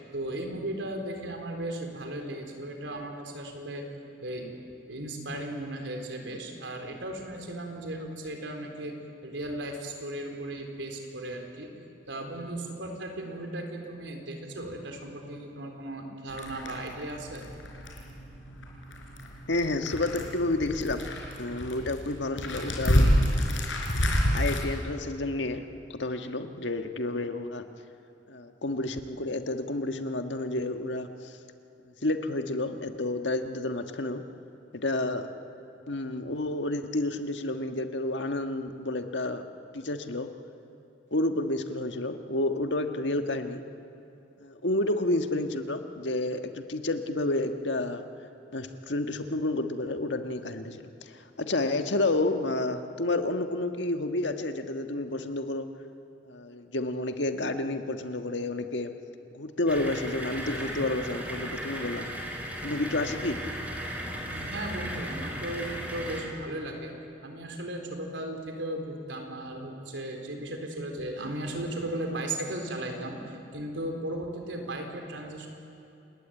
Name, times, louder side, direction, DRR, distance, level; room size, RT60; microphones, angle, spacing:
voice 1, 0.1-3.8 4.2-4.5 4.9-9.0 9.2-11.7 12.1-17.4 64.2-66.9 67.2-75.5, right 1 dB, 80° right, 3 dB, 4.2 m, -36 dB
sound 1, 16.3-24.6, equal, 90° left, 4.8 m, -28 dB
voice 2, 19.5-21.1 21.4-23.1 24.0-25.6 25.9-27.6 28.3-31.1 32.0-34.2 34.7-35.3 35.9-39.4 39.7-40.3 41.1-43.6 44.4-48.0 48.5-55.7 56.3-58.9 59.3-62.1 62.6-63.4, left 2 dB, 75° left, 6 dB, 1.6 m, -30 dB
sound 2, 59.7-66.2, equal, 10° right, 4.3 m, -36 dB
29.0 x 20.5 x 9.0 m, 2.8 s
head